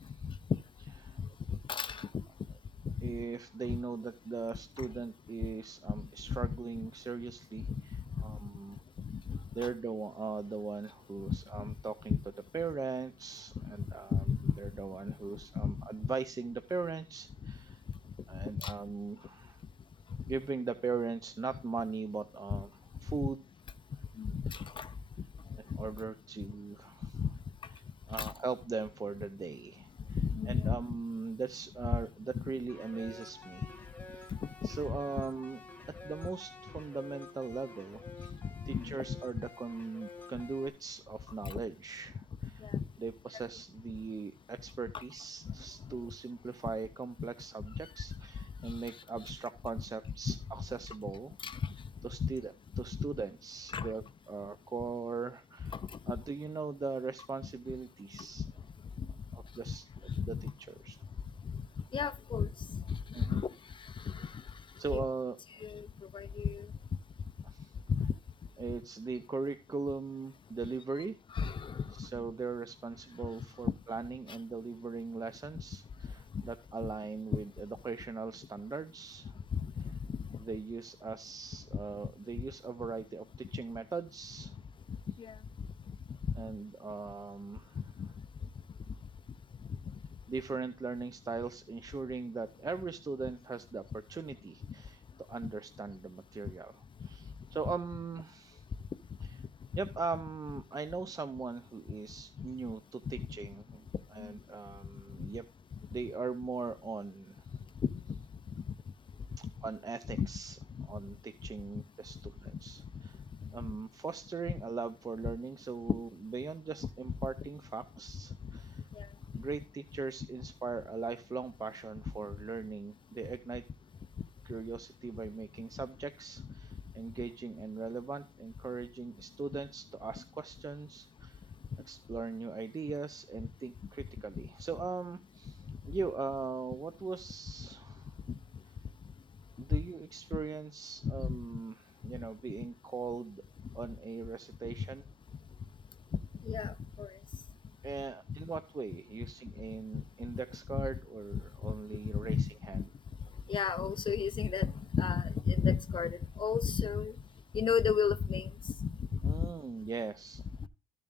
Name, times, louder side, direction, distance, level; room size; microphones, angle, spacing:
voice 1, 1.7-2.1 2.8-2.9 3.7-3.8 4.8-4.9 6.3-6.4 7.6-7.8 8.1-8.2 9.0-9.4 11.3-11.4 13.6-13.7 14.1-14.5 15.6-15.7 18.6-18.7 23.2-23.3 24.2-24.9 27.1-27.3 28.1-28.3 30.1-30.8 32.3-32.4 34.9-35.0 38.7-39.0 41.4-41.5 42.6-42.8 44.9-45.0 49.3-49.4 51.4-51.6 52.2-52.3 53.7-53.9 55.7-55.8 59.0-59.1 59.7-59.8 60.2-60.5 61.9-63.5 63.8-64.4 64.9-65.0 65.6-65.9 66.1-66.7 68.0-68.1 71.3-71.8 79.5-79.7 80.1-80.2 85.2-85.3 88.0-88.1 103.2-103.3 104.2-104.3 110.1-110.3 110.8-110.9 119.0-119.1 141.0-141.4 146.4-147.2 150.7-150.9 151.6-151.7 152.3-152.5 152.7-152.8 153.5-157.1 157.5-158.5 158.8-158.9 159.2-159.5, left 6 dB, 30° left, 0.5 m, -33 dB
voice 2, 3.0-8.8 9.5-12.2 12.5-14.2 14.6-17.8 18.3-19.6 20.3-22.7 23.0-23.4 24.6-24.7 25.6-27.2 28.1-30.2 30.5-33.8 34.1-34.3 34.6-35.6 36.0-38.4 38.7-42.7 43.0-51.3 52.0-55.8 56.1-58.5 59.3-59.9 60.3-61.0 63.1-63.4 64.8-65.4 67.4-67.7 68.6-71.2 71.9-79.3 79.8-79.9 80.4-84.6 86.4-87.8 90.3-95.0 95.3-98.6 99.2-99.4 99.8-103.9 104.1-105.4 105.9-107.6 109.4-113.2 113.5-118.9 119.3-123.6 124.4-131.4 131.9-138.2 139.6-143.4 143.7-145.1 147.8-152.8 159.2-160.7, right 4 dB, 20° right, 0.6 m, -40 dB
sound 1, 32.7-40.7, left 3 dB, 10° left, 2.2 m, -51 dB
13.5 x 7.0 x 2.5 m
cardioid pair, 110°, 17 cm